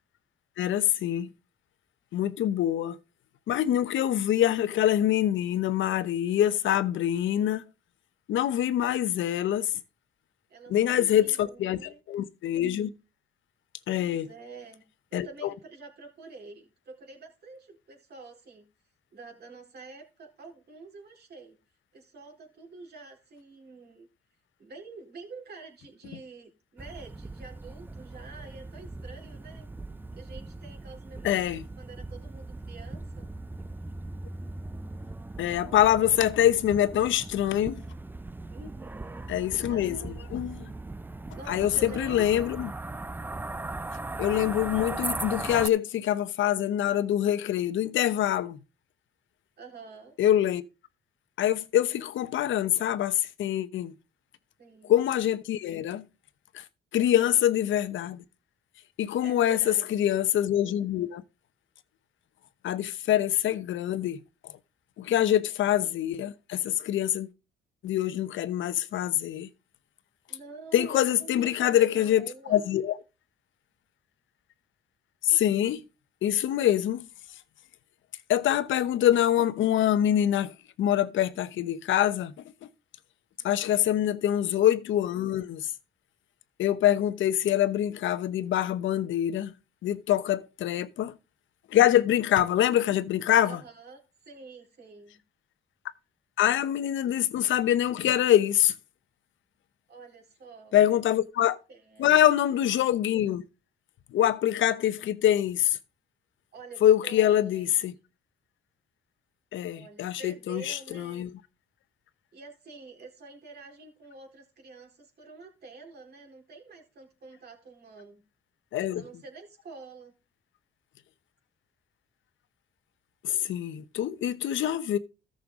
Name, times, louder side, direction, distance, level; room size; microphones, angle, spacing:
voice 1, 0.6-1.3 2.1-3.0 3.5-7.6 8.3-9.7 10.7-12.9 13.9-14.3 15.1-15.5 31.2-31.6 35.4-37.8 39.3-40.7 41.5-42.7 44.2-48.6 50.2-50.6 51.4-53.9 54.8-56.1 56.5-56.6 56.9-58.2 59.0-61.2 62.6-64.5 65.0-67.3 67.8-69.5 70.7-73.0 75.2-75.8 76.2-77.1 78.3-80.5 80.8-82.3 83.4-85.7 86.6-89.5 89.8-91.1 91.7-93.6 96.4-98.7 100.7-101.6 102.0-103.4 104.1-105.8 106.8-107.9 109.5-111.3 118.7-119.0 123.2-125.0, left 11 dB, 75° left, 0.9 m, -25 dB
voice 2, 10.5-12.0 13.9-14.8 15.1-18.6 19.1-21.6 21.9-24.1 24.6-29.7 30.1-33.3 38.5-40.2 41.3-42.5 49.6-50.2 54.6-54.9 57.0-57.4 59.2-60.0 70.3-72.7 83.4-83.6 93.4-95.2 99.9-100.8 101.7-102.2 106.5-107.8 109.7-111.3 112.3-118.2 118.9-120.1, right 4 dB, 55° right, 4.3 m, -47 dB
sound 1, 26.8-45.7, right 2 dB, 10° right, 0.5 m, -39 dB
14.0 x 6.6 x 3.7 m
cardioid pair, 90°, 20 cm